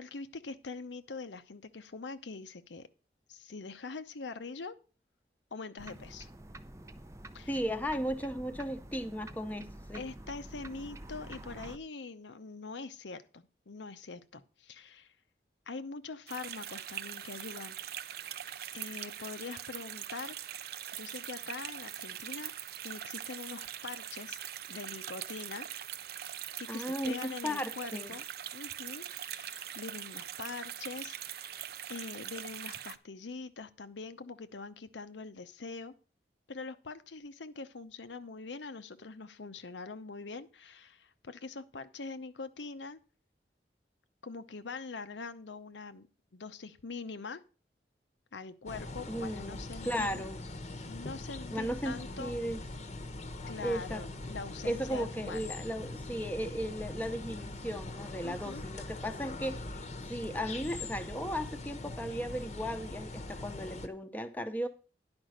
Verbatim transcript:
que viste que está el mito de la gente que fuma que dice que si dejas el cigarrillo, aumentas de peso. Sí, ajá, hay muchos, muchos estigmas con eso. Sí. Está ese mito y por ahí no, no es cierto, no es cierto. Hay muchos fármacos también que ayudan. Eh, podrías preguntar, yo sé que acá en Argentina existen unos parches de nicotina y que ah, se pegan en parches. El cuerpo. Uh-huh. Vienen unos parches, eh, vienen unas pastillitas también como que te van quitando el deseo. Pero los parches dicen que funcionan muy bien, a nosotros nos funcionaron muy bien, porque esos parches de nicotina como que van largando una dosis mínima al cuerpo mm, para no sentir, claro. no sentir no tanto sentir, claro, la ausencia eso como que la, la, sí, la, la disminución, ¿no? De la dosis. Lo que pasa es que sí, a mí, o sea, yo hace tiempo que había averiguado y hasta cuando le pregunté al cardiólogo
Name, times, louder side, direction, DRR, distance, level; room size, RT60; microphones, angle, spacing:
voice 1, 0.0-2.9 3.3-4.8 5.5-6.3 7.3-7.6 9.9-15.1 15.7-17.8 18.7-20.4 20.9-22.5 22.8-24.4 24.7-25.7 26.5-28.2 28.5-35.9 36.5-43.0 44.2-46.1 46.3-47.4 48.3-50.2 50.9-52.3 53.5-55.5 58.2-58.6, left 4 dB, 90° left, 10 dB, 0.8 m, -43 dB
sound 1, 5.8-11.8, right 1 dB, 15° right, 0.6 m, -48 dB
voice 2, 7.5-10.0 26.7-28.1 49.1-50.4 51.5-52.6 53.6-54.0 54.6-59.8 60.1-64.7, equal, 10° left, 7 dB, 0.9 m, -36 dB
sound 2, 16.3-33.0, right 11 dB, 60° right, 0.5 m, -42 dB
sound 3, 48.7-63.9, left 2 dB, 40° left, 1.0 m, -42 dB
10.5 x 5.2 x 6.5 m, 0.35 s
head